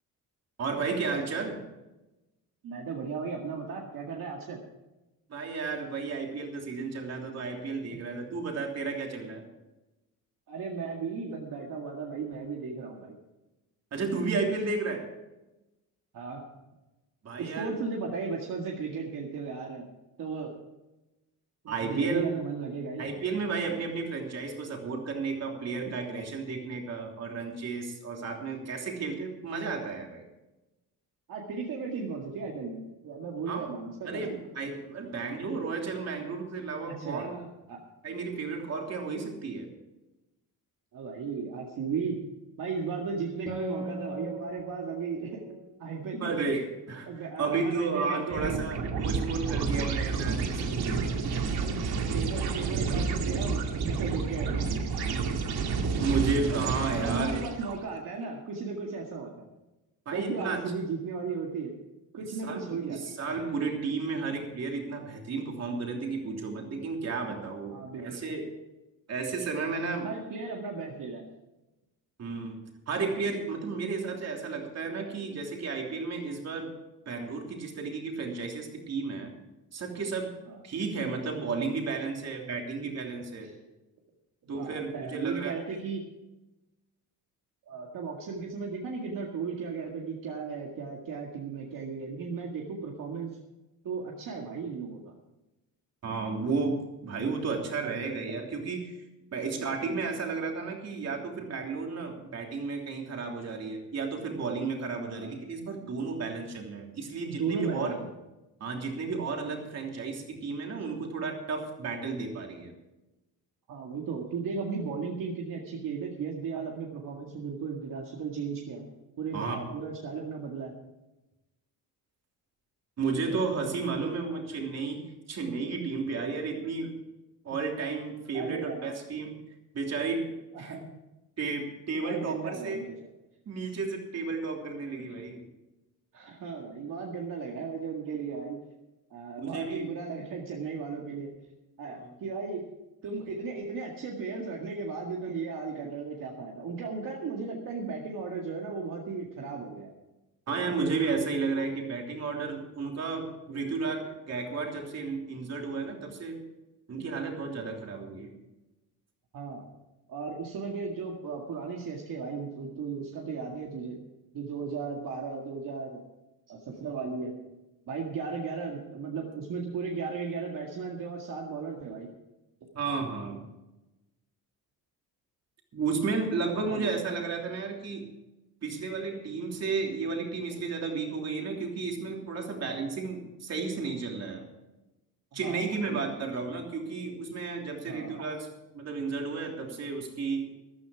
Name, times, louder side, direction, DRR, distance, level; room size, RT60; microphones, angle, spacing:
voice 1, 0.6-1.6 5.3-9.5 13.9-15.1 17.2-17.7 21.7-22.3 23.0-30.2 33.5-33.7 34.1-37.4 38.0-39.7 46.2-50.9 56.0-57.4 60.0-60.6 62.4-62.6 62.9-68.5 69.1-70.1 72.2-72.6 72.9-76.7 77.1-79.3 79.7-80.3 80.6-83.5 84.5-85.6 96.0-99.0 99.3-107.9 108.6-112.7 119.3-119.6 123.0-125.0 125.3-126.9 127.4-129.3 129.7-130.3 130.6-130.8 131.4-132.8 133.5-135.4 139.4-139.9 150.5-156.4 156.9-158.3 172.7-173.4 175.7-178.1 178.6-184.5 185.3-188.5 188.7-190.5, right 4 dB, 45° right, 1 dB, 3.2 m, -33 dB
voice 2, 2.6-4.6 7.9-8.0 10.5-13.2 16.1-16.4 17.4-19.8 20.2-20.5 21.6-23.1 31.3-34.4 36.9-37.8 40.9-42.2 42.6-45.4 45.8-46.5 47.1-48.7 52.1-54.6 57.0-59.4 60.1-61.7 62.1-63.0 67.7-68.0 70.0-71.2 80.5-80.6 82.8-82.9 83.4-83.5 84.6-86.1 87.7-93.4 93.8-95.1 99.5-99.7 105.1-105.3 107.3-108.1 113.7-118.9 119.2-120.7 124.0-124.1 128.3-128.9 130.5-130.9 131.9-133.0 135.1-135.3 136.1-138.6 139.1-141.3 141.8-142.7 143.0-149.9 159.3-159.6 160.1-164.0 164.3-166.0 166.5-167.3 167.9-172.1 176.7-177.0 185.4-186.0 187.9-188.2, right 5 dB, 60° right, -1 dB, 2.1 m, -35 dB
Acoustic guitar, 43.5-47.2, right 2 dB, 10° right, 2.0 m, -41 dB
sound 1, 48.3-57.8, right 5 dB, 85° right, 2.2 m, -30 dB
14.0 x 13.5 x 4.9 m, 1.0 s
cardioid pair, 155°, 37 cm